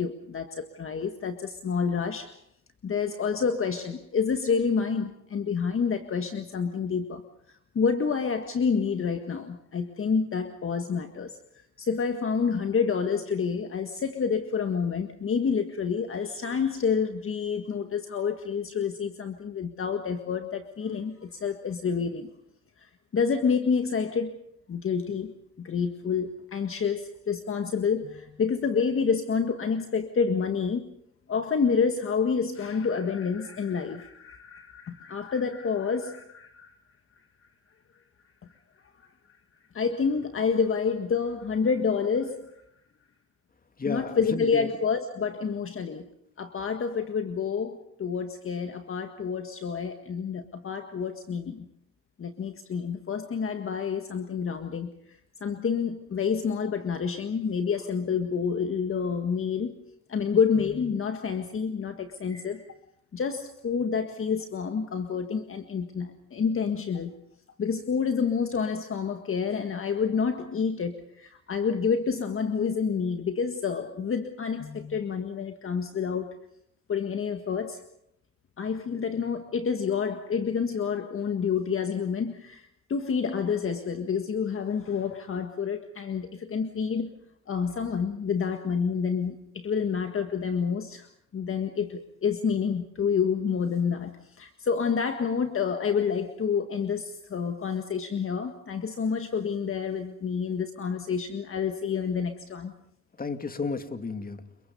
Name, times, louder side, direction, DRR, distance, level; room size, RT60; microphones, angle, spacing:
voice 1, 0.0-2.4 2.8-11.4 11.8-22.3 22.8-24.4 24.7-31.0 31.3-36.8 38.4-38.5 39.3-39.4 39.7-42.6 43.9-46.0 46.4-51.7 52.2-59.8 60.1-62.7 63.1-67.1 67.6-76.4 76.9-77.9 78.6-87.1 87.5-102.7, left 6 dB, 45° left, 7 dB, 1.7 m, -28 dB
voice 2, 43.8-44.7 103.2-104.4, left 4 dB, 30° left, 8 dB, 2.5 m, -32 dB
30.0 x 22.5 x 5.5 m, 0.72 s
cardioid pair, 90°, 30 cm